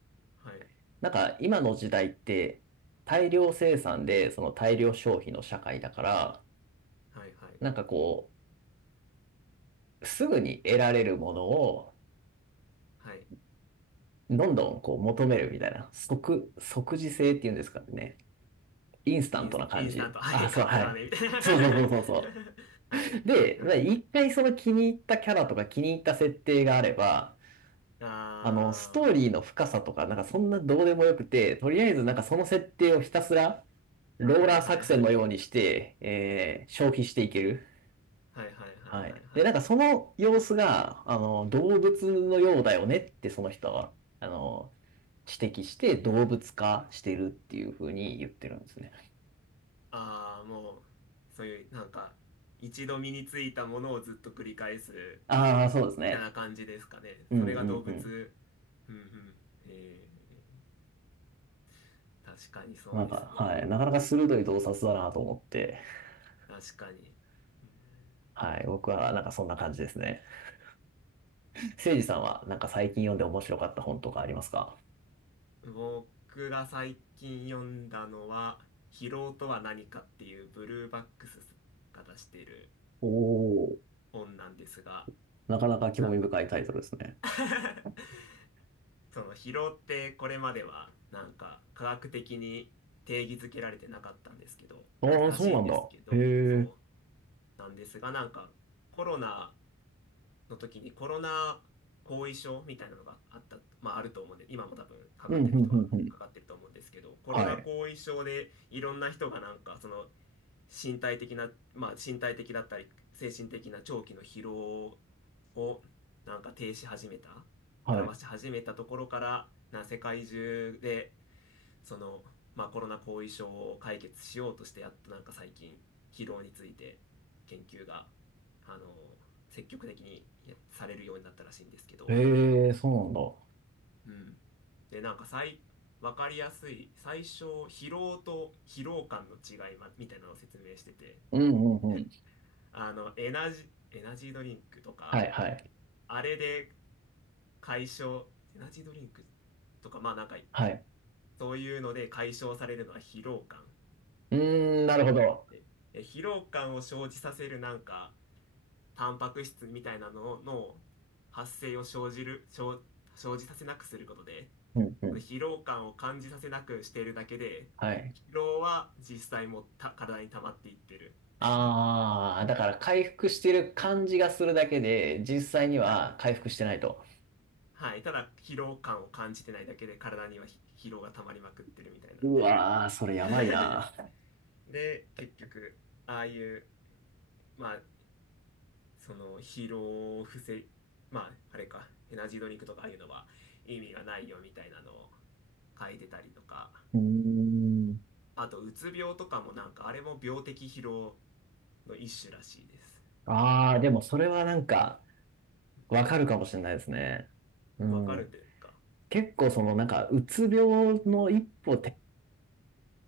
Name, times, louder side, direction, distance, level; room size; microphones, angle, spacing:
voice 1, 1.0-2.6 3.1-6.4 7.6-8.3 10.0-11.9 14.3-18.1 19.1-20.1 20.3-20.9 21.4-22.3 22.9-27.3 28.4-33.6 34.2-37.6 38.9-43.9 44.2-44.7 45.3-49.0 55.3-56.2 57.3-58.0 62.9-66.1 68.4-70.5 71.6-74.8 83.0-83.8 85.5-87.1 95.0-96.7 105.3-106.1 107.3-107.6 117.9-118.1 132.1-133.3 141.3-142.1 145.1-145.6 150.5-150.8 154.3-155.4 164.7-165.2 167.8-168.1 171.4-177.0 182.2-183.9 196.9-198.0 203.3-205.0 205.9-207.2 207.8-208.2 209.1-211.9, right 5 dB, 45° right, 0.3 m, -27 dB
voice 2, 7.1-7.6 13.0-13.2 19.3-23.2 23.6-23.8 28.0-29.1 34.4-35.0 38.3-39.4 49.9-50.8 51.4-52.1 52.6-55.2 56.1-58.3 58.9-59.4 59.6-60.6 61.7-61.9 62.2-63.4 66.5-67.1 67.6-68.1 75.6-76.0 76.3-78.6 78.9-81.4 81.9-82.7 84.1-85.1 86.0-86.1 87.2-88.5 89.1-92.7 93.1-95.7 96.1-96.2 96.5-96.7 97.6-98.5 98.9-99.5 100.5-101.6 102.1-105.8 106.5-110.1 110.7-112.9 113.2-114.9 115.5-115.8 116.3-117.4 117.9-119.5 119.7-121.1 121.9-122.2 122.6-125.8 126.1-126.9 127.5-128.0 128.6-129.1 129.5-132.1 134.0-134.4 134.9-135.6 136.0-141.2 141.9-142.0 142.7-143.7 143.9-145.2 146.1-146.7 147.6-148.3 148.5-149.2 149.8-150.4 151.4-153.7 155.9-158.1 159.0-160.8 161.3-162.8 163.1-164.5 165.1-167.7 168.3-171.1 171.4-171.7 172.4-172.5 175.8-176.0 177.7-182.5 183.2-183.8 184.7-185.7 186.1-186.6 187.6-187.8 189.0-190.7 191.1-195.1 195.8-196.8 198.4-201.1 201.9-202.9 207.9-208.7, left 4 dB, 70° left, 0.9 m, -39 dB
3.3 x 3.0 x 4.3 m
head